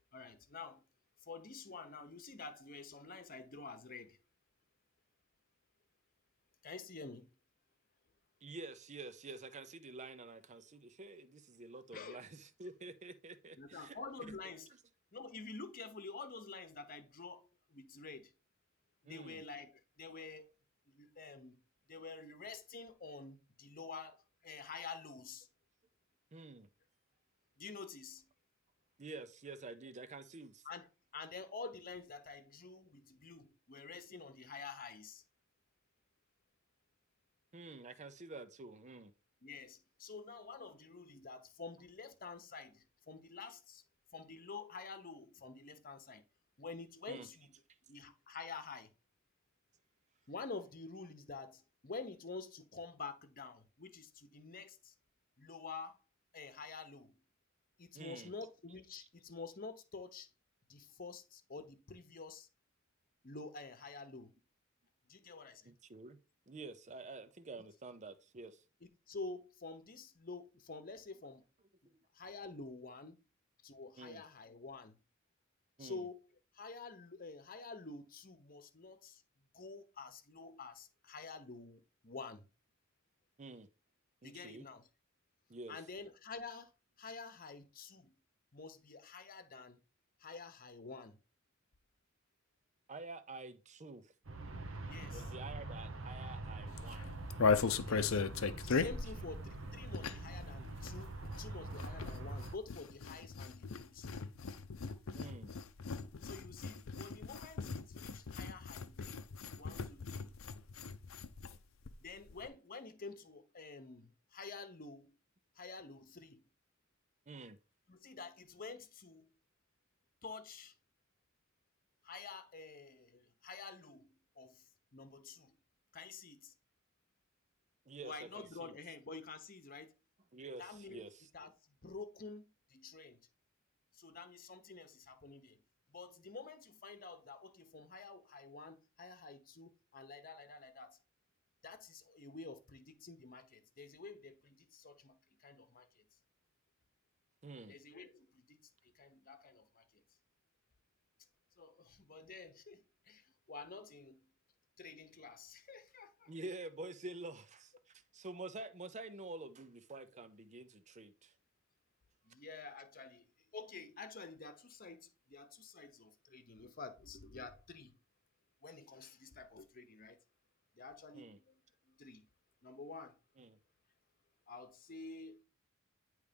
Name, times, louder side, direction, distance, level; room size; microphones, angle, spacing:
voice 1, 0.1-0.8 1.3-4.2 6.6-7.3 11.9-12.2 13.6-14.7 15.1-17.5 17.7-18.3 19.0-20.5 20.9-21.5 21.9-24.2 24.4-25.5 27.6-28.2 30.6-30.9 31.1-35.2 39.4-43.8 44.1-46.2 46.6-47.5 47.9-48.9 50.3-54.9 55.4-56.0 56.3-57.1 57.8-60.3 60.7-62.5 63.2-64.3 65.1-65.7 69.1-71.4 72.2-73.2 73.6-75.0 75.8-76.2 76.6-79.2 79.5-82.4 84.2-84.8 85.7-86.7 87.0-88.1 88.5-89.8 90.2-91.2 94.9-95.3 97.8-98.2 98.6-101.1 101.4-104.1 106.2-109.3 109.6-110.4 112.0-115.2 115.6-116.4 117.9-119.3 120.2-120.7 122.0-124.6 124.9-125.5 125.9-126.5 128.0-129.9 130.6-131.0 131.3-131.5 131.8-132.4 132.7-133.2 134.0-135.6 135.9-141.0 141.6-145.2 145.4-145.9 147.7-148.6 149.0-149.8 151.6-153.2 153.5-154.2 154.8-156.3 162.3-163.2 163.5-165.0 165.3-168.0 168.6-170.2 170.8-171.6 171.9-172.2 172.6-173.1 174.5-175.4, left 4 dB, 45° left, 1.0 m, -49 dB
voice 2, 8.4-14.0 19.0-19.4 26.3-26.7 29.0-30.6 37.5-39.1 47.1-47.3 57.9-58.3 65.7-66.2 66.5-68.6 71.8-72.0 74.0-74.2 75.8-76.1 83.4-83.7 84.2-84.7 85.5-85.8 92.9-94.1 95.1-97.1 104.8-105.5 117.3-117.6 127.9-128.7 130.3-131.3 147.4-147.8 156.3-161.3 171.1-171.4 173.4-173.6, right 3 dB, 35° right, 0.7 m, -49 dB
Aircraft, 94.2-102.6, right 2 dB, 75° right, 0.9 m, -45 dB
sound 1, 96.7-100.4 100.7-111.6 111.9-112.0 112.2-112.5, left 5 dB, 85° left, 0.6 m, -38 dB
9.6 x 3.2 x 5.2 m
head